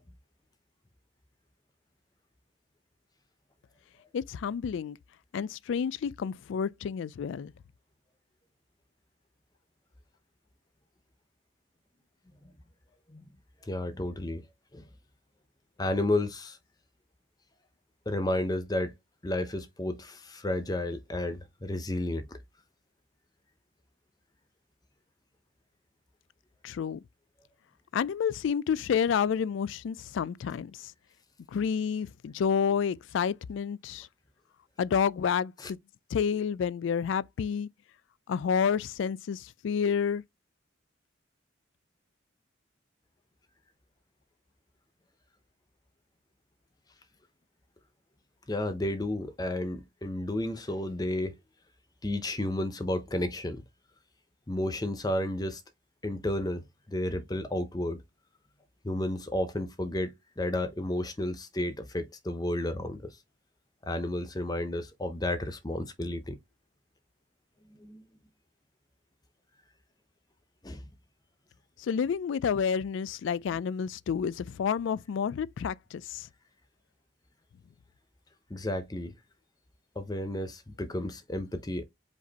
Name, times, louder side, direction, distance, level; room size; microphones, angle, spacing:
voice 1, 4.1-5.0 5.3-7.5 26.6-27.0 27.9-30.9 31.5-34.1 34.8-35.5 36.1-37.7 38.3-40.2 71.8-76.3, left 7 dB, 80° left, 0.3 m, -29 dB
voice 2, 13.6-14.4 14.7-14.8 15.8-16.6 18.1-18.9 19.2-22.4 35.6-35.7 48.5-51.4 52.0-53.6 54.5-55.6 56.0-58.0 58.8-63.2 63.8-66.4 67.8-68.0 70.6-70.8 78.5-79.1 80.0-81.8, left 1 dB, 20° left, 0.6 m, -32 dB
5.1 x 2.5 x 3.9 m
head